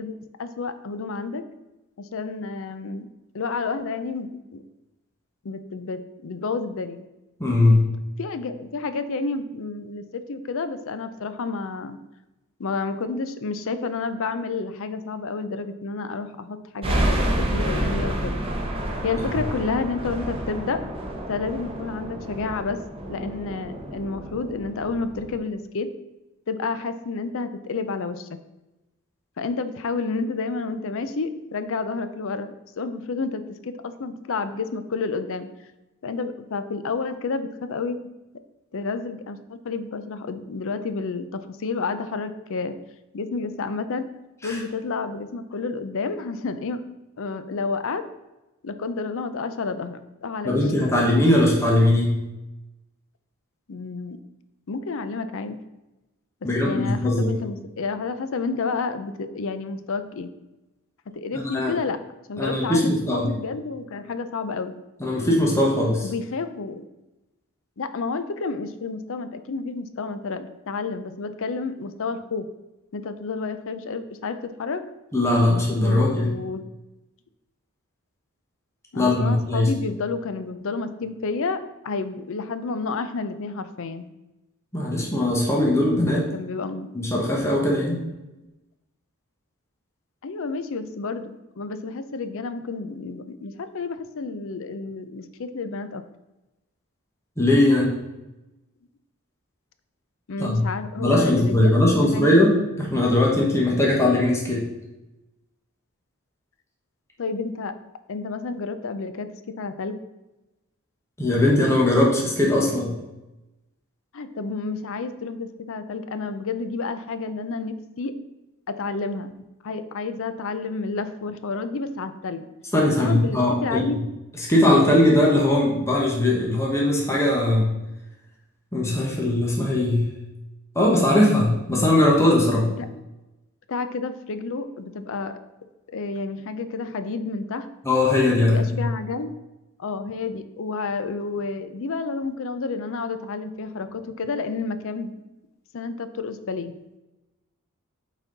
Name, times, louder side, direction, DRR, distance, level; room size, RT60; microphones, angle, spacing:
voice 1, 0.0-1.4 2.0-3.1 3.3-4.6 5.4-7.1 8.2-12.0 12.6-18.5 19.0-20.8 21.3-22.8 23.1-25.9 26.5-28.4 29.4-35.5 36.0-38.0 38.7-42.8 43.1-44.1 44.4-46.8 47.2-48.1 48.6-50.6 53.7-54.2 54.7-55.6 56.4-60.3 61.1-62.0 62.3-64.8 66.0-66.8 67.8-72.5 72.9-74.8 75.8-76.6 78.9-84.1 86.1-87.0 90.2-96.0 100.3-102.3 107.2-107.8 108.1-110.0 114.1-118.1 118.7-119.3 119.6-122.5 122.9-124.2 131.7-131.9 132.6-133.0 133.7-135.4 135.9-137.7 138.4-139.3 139.8-145.1 145.7-146.7, left 4 dB, 60° left, 11 dB, 0.5 m, -30 dB
voice 2, 7.4-7.8 44.4-44.6 50.4-52.2 56.4-57.3 61.3-61.7 62.4-63.3 65.0-66.1 75.1-76.3 78.9-79.7 84.7-86.2 86.9-88.0 97.4-98.0 100.4-100.6 101.0-104.7 111.2-112.9 122.7-123.8 124.5-127.7 128.7-130.1 130.7-132.7 137.8-138.9, left 1 dB, 15° left, -3 dB, 1.2 m, -20 dB
sound 1, 16.8-25.4, right 1 dB, 25° right, 1.0 m, -29 dB
8.1 x 4.2 x 4.0 m, 1.0 s
head